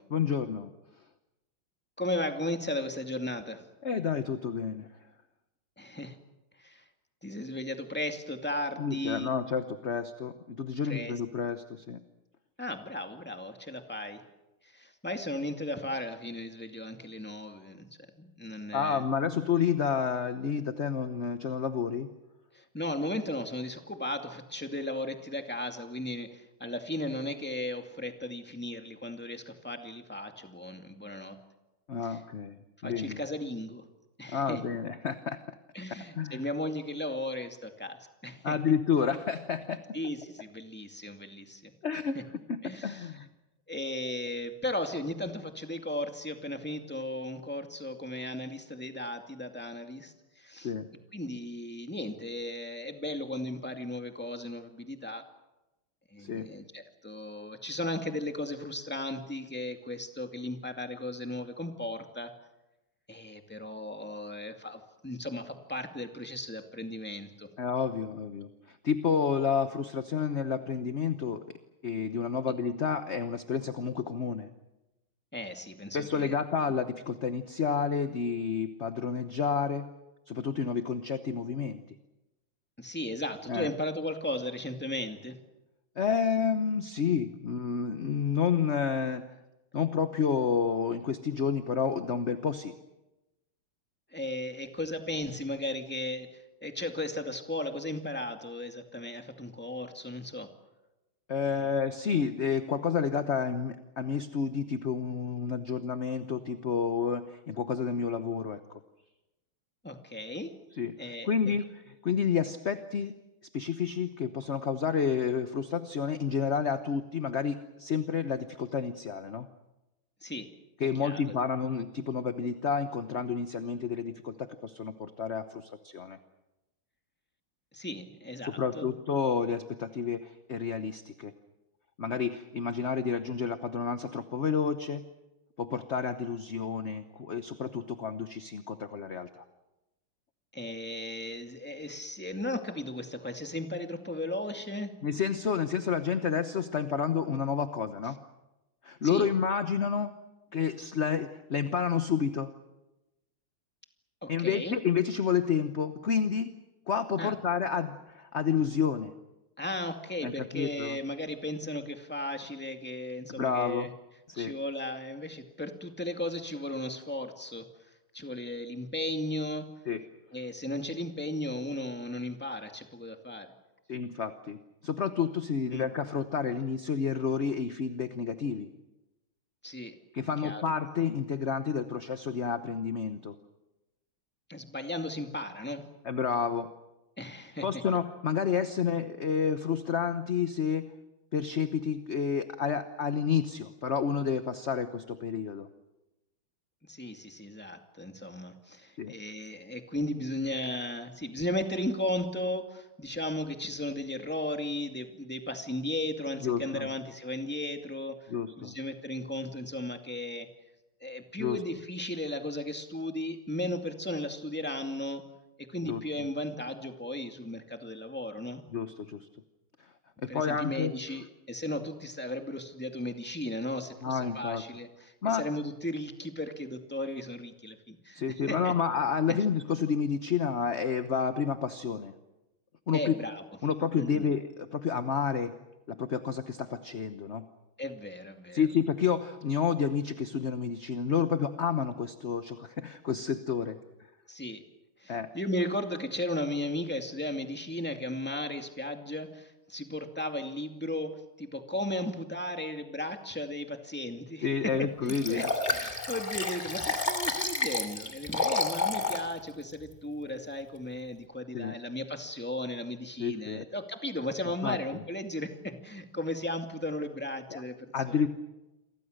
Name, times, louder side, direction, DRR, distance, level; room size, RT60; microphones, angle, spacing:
voice 1, 0.1-0.7 3.8-4.9 8.8-12.0 18.7-22.1 31.9-33.2 34.3-35.4 35.9-36.4 38.4-39.8 41.8-42.2 42.5-43.3 50.6-50.9 56.2-56.5 67.6-71.4 71.8-74.5 75.9-79.9 80.3-81.8 83.5-83.7 86.0-89.3 89.7-92.7 101.3-108.8 110.7-113.1 113.5-119.5 120.8-126.2 128.4-131.3 132.0-135.0 135.6-139.4 145.0-148.2 148.8-150.2 150.5-152.5 154.3-156.5 156.9-159.1 160.2-161.0 163.4-163.9 164.3-164.5 169.9-170.0 173.9-174.6 174.8-178.7 180.1-183.3 186.0-186.7 187.6-190.9 191.3-195.7 199.0-199.1 206.4-206.9 208.3-208.8 211.4-211.6 215.8-216.3 218.7-219.3 220.2-220.9 224.0-224.6 225.2-225.4 228.1-232.1 232.9-233.1 233.6-235.5 235.9-237.5 238.5-243.8 245.1-245.3 254.4-255.5 261.5-261.7 263.2-263.6 264.6-265.0 267.5-267.6 267.9-268.3, left 7 dB, 45° left, 10 dB, 1.0 m, -30 dB
voice 2, 2.0-3.7 5.8-6.2 6.6-6.8 7.2-9.3 10.8-11.1 12.6-14.2 14.7-17.9 18.2-19.1 22.5-31.4 32.0-32.2 32.8-33.8 34.2-34.6 35.7-38.6 39.9-41.7 42.1-42.2 42.6-43.2 43.7-50.7 51.1-55.2 56.1-62.3 63.1-67.5 75.3-76.3 82.8-85.4 94.1-96.3 96.6-100.5 109.8-110.5 111.0-111.3 120.2-120.5 121.0-121.2 127.7-128.9 140.5-144.9 149.0-149.3 154.2-154.8 157.2-157.4 159.6-163.9 164.3-167.7 168.1-169.7 170.3-173.5 175.7-175.9 179.6-179.9 180.4-180.7 184.5-185.8 187.2-187.8 196.8-208.3 208.6-210.5 211.0-215.2 215.7-218.6 220.3-224.9 225.2-228.2 228.5-228.7 229.3-229.4 232.9-233.4 233.9-234.3 237.8-238.6 244.3-244.6 245.0-251.1 251.4-254.5 255.0-267.8 268.1-268.2, left 1 dB, 5° left, 5 dB, 2.1 m, -36 dB
Liquid, 255.1-259.3 259.7-259.8, left 3 dB, 20° left, 2.7 m, -30 dB
28.5 x 24.0 x 6.6 m, 0.98 s
omnidirectional pair, 2.3 m